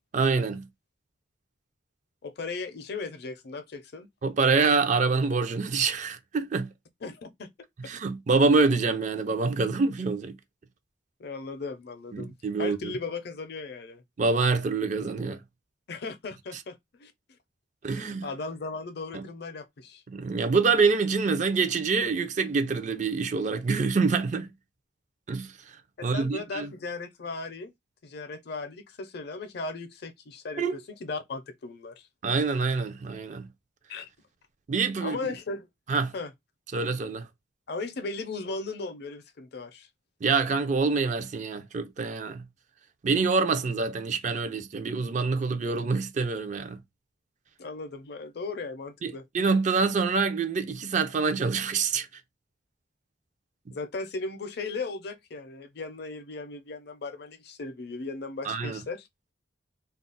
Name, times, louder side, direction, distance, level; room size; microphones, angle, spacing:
voice 1, 0.1-0.6 4.2-6.7 7.9-10.4 12.1-12.9 14.2-15.4 17.8-18.3 19.1-19.3 20.1-24.5 25.3-25.5 26.0-26.7 30.6-30.8 32.2-33.5 34.7-35.2 35.9-36.1 36.7-37.3 40.2-42.4 43.0-46.8 49.0-52.1 58.4-58.8, right 4 dB, 40° right, 0.4 m, -26 dB
voice 2, 2.2-4.1 7.0-7.5 11.2-12.3 12.6-14.0 15.9-17.1 18.0-20.0 26.1-27.7 28.0-30.6 31.0-32.1 33.9-34.1 35.0-35.7 36.1-36.3 37.7-39.9 47.6-49.2 53.7-59.1, left 3 dB, 60° left, 0.5 m, -37 dB
2.3 x 2.0 x 3.8 m
head